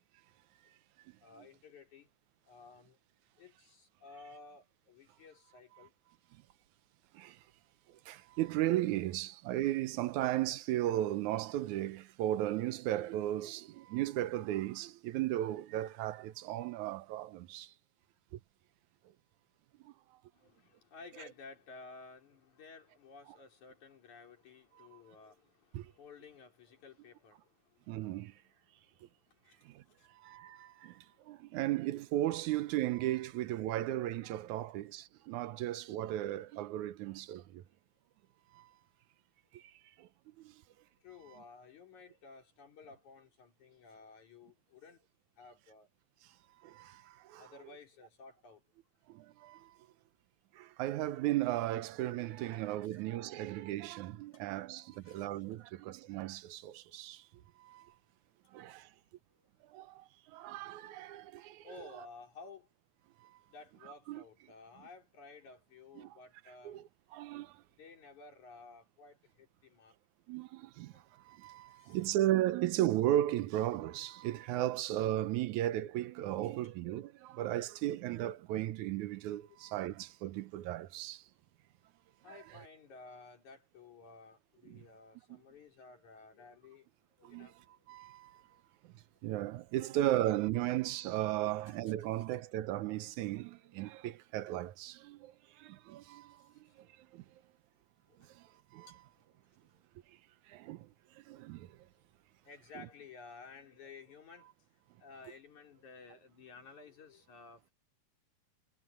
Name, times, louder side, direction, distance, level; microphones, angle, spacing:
voice 1, 1.2-2.1 2.5-3.0 3.4-5.9 20.4-27.8 29.4-29.6 29.9-30.1 30.4-30.5 41.0-45.0 45.4-45.9 47.4-48.6 52.8-53.0 54.3-54.4 55.0-55.4 61.6-62.7 63.5-66.8 67.8-69.9 70.9-71.0 71.8-72.0 76.4-76.7 77.9-78.1 79.4-79.6 81.0-81.1 82.2-86.9 87.2-87.5 89.3-89.4 91.9-92.4 98.2-98.4 98.9-99.0 100.6-100.7 102.5-104.5 105.0-107.7, left 4 dB, 80° left, 5.5 m, -55 dB
voice 2, 8.1-17.7 18.3-18.4 19.8-19.9 25.7-25.9 27.9-28.3 29.7-29.8 30.2-37.6 38.5-38.7 39.5-39.7 40.0-40.1 40.4-40.5 46.6-47.5 49.1-49.7 50.6-57.2 57.6-57.9 58.5-58.9 59.7-61.6 64.1-64.2 66.0-66.1 66.6-66.8 67.1-67.6 70.3-81.2 84.7-84.8 85.3-85.4 87.2-87.5 87.9-88.4 89.2-95.3 95.6-96.4 97.1-97.2 98.4-98.5 98.7-98.9 100.5-100.9 101.3-101.7, right 14 dB, 85° right, 2.2 m, -35 dB
omnidirectional pair, 3.3 m